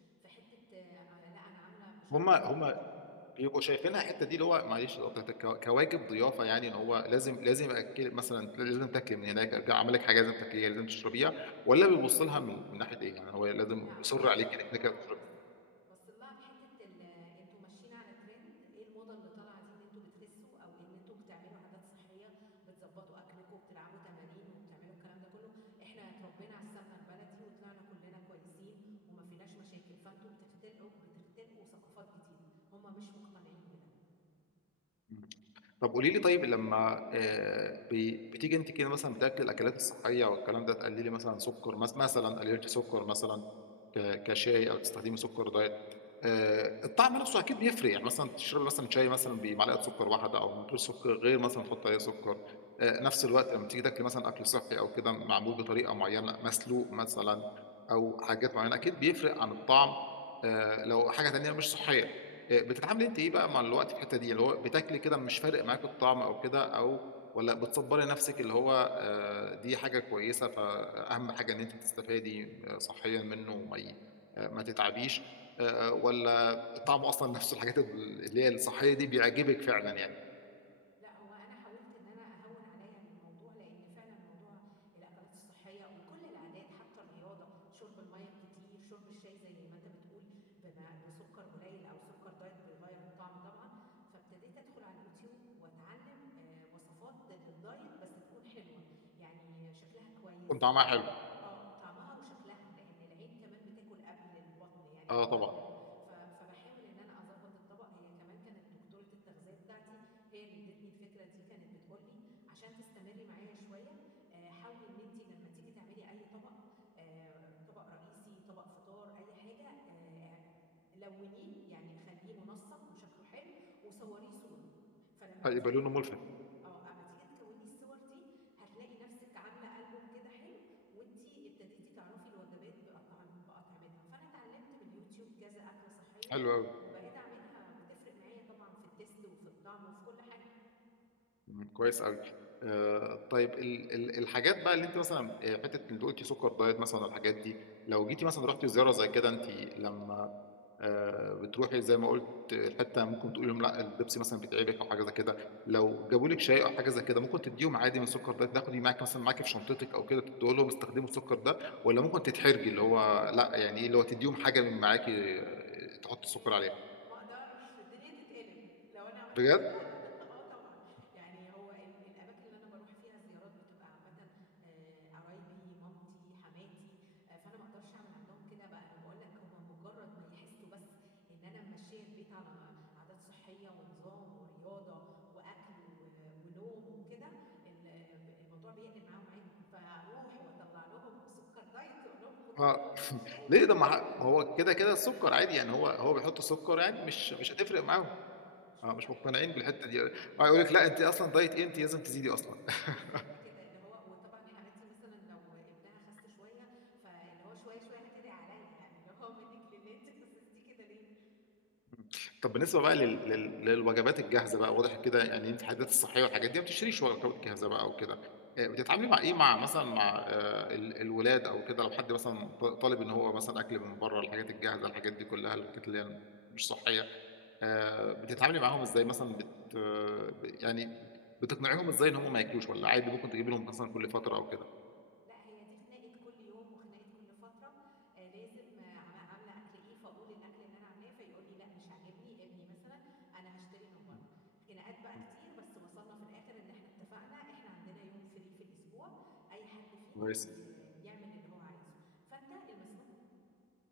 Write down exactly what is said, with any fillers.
في حتّة آآ لأ أنا عاملة مش هُم عاملة هُم بيبقوا شايفينها الحتّة دي اللي هو معلش قاطعتِك كوا كواجب ضيافة يعني إن هو لازم لازم يأكّل مثلًا لازم تاكلي من هناك، عمل لِك حاجة لازم تاكليها، لازم تشربيها، والّا بيبُص لها من من ناحية إيه؟ يعني هو لازم لأ مِصِر عليكِ بص إنِّك كده، كده آه تشربي؟ بص بص لها في حتة ال أنتم ماشيين على trend إيه الموضة اللي طالعة دي إن أنتم بتخسّوا أو إن أنتم بتعملوا عادات صحية، بتضبّطوا أكلكم، بتلعبوا تمارين وبتعملوا الكلام ده كلّه، إحنا اتربينا على السمنة البلدي وطلعنا كلّنا كويسين وما فيناش مشاكل، فأنتم بتختلقوا بتختلقوا ثقافات جديدة، هم مش مقتنعين بده. إمم. طب قولي لي طيب لمّا آآ ب بتيجي أنتِ كده مثلًا بتاكلي الأكلات الصحية والكلام ده تقللي مثلًا سُكّر مث مثلًا قللتِ سُكّر مثلًا ك كشاي أو تستخدمي سُكّر دايت، آآ الطعم نفسه أكيد بيفرق، يعني مثلًا تشربي مثلًا شاي مثلًا بمعلقة سُكّر واحدة أو من غير سُكّر، غير مثلًا تحطّي عليه سُكّر، آآ نفس الوقت لمّا تيجي تاكلي مثلًا أكل صحّي أو كده معمول بطريقة معيّنة، مسلوق مثلًا أو حاجات معيّنة، أكيد بيفرق عن الطعم آآ لو حاجة تانية مش صحّية. آآ بتتعاملي أنتِ إيه بقى مع الوقت في الحتّة دي، اللي هو بتاكلي كده مش فارق معاكِ الطعم أو كده أو والّا بتصبّري نفسِك اللي هو آآ دي حاجة كويسة، فأهم حاجة إن أنتِ تستفادي آآ صحيًا منه وما ي آآ ما تتعبيش، آآ والّا طعمه أصلًا نفسه الحاجات ال اللي هي الصحية دي بيعجبِك فعلًا يعني؟ لأ، هو أنا حاولت إن أنا أهوّن عليّا الموضوع، لإن فعلًا موضوع الأكلات الصحية وكل العادات حتى الرياضة، شرب المَيّة الكتير، شرب الشاي زي ما أنت بتقول بما بسُكّر قليل أو سُكّر دايت بيغيّر الطعم طبعًا، فابتديت أدخل على اليوتيوب وأتعلّم آآ وصفات للدايت بس تكون حلوة، يعني شكلها يكون كويس. طعمها حلو. آه، طعمها وشكلها، لإن العين كمان بتاكل قبل البطن، يعني آه طبعًا. البطن ف فباحاول إن أنا أضبّط الطبق، هي كمان كانت دكتورة التغذية بتاعتي هي اللي ادّتني الفكرة دي، كانت بتقول لي: "عشان تستمري معايا شوية، آآ حاولي إن أنتِ لمّا تيجي تعملي أي طبق، آآ طبق رئيسي، طبق فطار، أي حاجة، آآ لوّنيه، يعني خلّيه منسّق وشكله حلو وصوّريه صورة، فلمّا هيبقى تيجي لونه مُلفت. آه، أمّا تيجي تكوّني الصور دي، هتلاقي نَفْسِك عاملة ألبوم كده حلو، وأنتِ ابتديتِ تعرفي الوجبات بأطعم بأطعمتها، فأنا اتعلّمت من اليوتيوب كذا أكلة صحّية، حلو أوي. وبقيت أعملها بتفرق معايا طبعًا في التيست وفي الطعم وفي كل حاجة. إمم، كويس أوي. آآ طيب ال ال الحاجات بقى اللي أنتِ مثلًا آآ حتّة أنتِ قُلتِ سُكّر دايت مثلًا والحاجات دي، لو جيتِ مثلًا رُحتِ زيارة زي كده أنتِ لمّا آآ بتروحي زي ما قُلت الحتّة ممكن تقولي لهم لأ البيبسي مثلًا بتعبِك أو حاجة زي كده، لو جابوا لِك شاي أو حاجة زي كده ممكن تدّيهم عادي من السُكّر ده، تاخدي معاكِ مثلًا معاكِ في شنطتِك أو كده تدّوه لهم استخدموا السُكّر ده، والّا ممكن تتحرجي اللي هو لأ يعني إيه، اللي هو تدّيهم حاجة من معاكِ تحطّي السُكّر عليها؟ ما أقدرش، الدنيا تتقلب لو أنا عملت بجد؟ كده. آه طبعًا، يعني هو ال الأماكن اللي أنا باروح فيها الزيارات بتبقى عامةً آآ قرايبي، مامتي، حماتي، آآ فأنا ما أقدرش أعمل عندهم كده بقى، أنا باقول لك هم مجرد ما يحسوا بس إن أنا ممشية البيت على عادات صحية ونظام ورياضة وأكل و ونوم وكده، ال ب الموضوع بيقلب معاهم عند فأروح وأطلّع لهم سكر دايت وأقول لهم خدوا آه. كلوا بالشاي. ليه؟ طب ما ح ما هو كده، كده السُكّر عادي، يعني هو هو بيحط سُكّر يعني مش مش هتفرق معاهم. مش آه، مش مقتنعين مقتنعين. بالحتّة دي. آه، يقول لِك لأ أنتِ أصلًا diet إيه، أنتِ لازم تزيدي أصلًا. بالضبط كده، اللي هو وطبعًا حماتي مثلًا لو ابنها خَس شوية، فاللي هو شوية، شوية هتدعي عليّا يعني، اللي هو منِّك لله أنتِ خسستيه كده ليه؟ إمم. طب بالنسبة بقى لل لل للوجبات الجاهزة بقى، واضح كده يعني أنتِ الحاجات الصحية والحاجات دي ما بتشتريش وجبات جاهزة بقى وكده، آآ بتتعاملي مع إيه، مع مثلًا مع آآ ال الولاد أو كده، لو حد مثلًا ط طالب إن هو مثلًا أكل من برّه، الحاجات الجاهزة، الحاجات دي كلّها، الحاجات اللي هي مش صحية، آآ بتتعاملي معاهم إزاي مثلًا بت ب يعني بتقنعيهم إزاي إن هم ما ياكلوش والّا عادي ممكن تجيبي لهم مثلًا كل فترة أو كده؟ لأ، هي دي خناقة كل يوم وخناقة كل فترة، آآ لازم آه، عم عاملة أكل إيه، فاقول الأكل اللي أنا عاملاه، فيقول لي: "لأ، مش عاجبني." ابني مثلًا: "أنا هاشتري من برّه." خناقات بقى إمم. كتير، بس وصلنا في الآخر إن إحنا اتفقنا إحنا عندنا يوم free في الأسبوع، أي حد فينا كويس. ي يعمل اللي هو عايزه، فأنت المسؤول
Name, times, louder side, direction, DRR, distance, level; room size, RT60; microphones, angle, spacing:
voice 1, 0.0-2.5 2.8-2.9 13.7-15.2 15.9-32.4 32.7-33.9 81.0-100.8 101.4-120.4 120.9-124.6 125.2-126.3 126.6-140.5 166.1-166.7 167.0-168.6 168.9-193.6 195.1-195.3 196.9-198.1 198.7-199.6 200.2-200.5 202.9-211.4 235.3-253.0, equal, 20° right, -3 dB, 7.5 m, -56 dB
voice 2, 2.1-2.7 3.4-5.1 5.4-14.4 14.8-14.9 35.1-35.3 35.8-43.4 43.9-45.7 46.2-46.7 47.0-52.4 52.8-57.4 57.9-59.9 60.4-62.1 62.5-67.0 67.3-71.7 72.1-73.9 74.3-75.2 75.6-76.6 76.8-80.1 100.5-101.0 105.1-105.5 125.4-126.0 136.3-136.7 141.5-142.2 142.6-145.6 145.9-147.5 147.9-150.3 150.8-152.2 152.5-155.4 155.7-166.7 169.4-169.6 192.6-192.8 193.1-193.2 193.5-198.1 198.8-203.2 212.1-218.2 218.6-226.2 226.5-227.0 227.6-229.4 229.7-230.9 231.5-234.6 250.2-250.4, left 5 dB, 80° left, 10 dB, 0.7 m, -31 dB
25.5 x 22.5 x 9.4 m, 2.6 s
head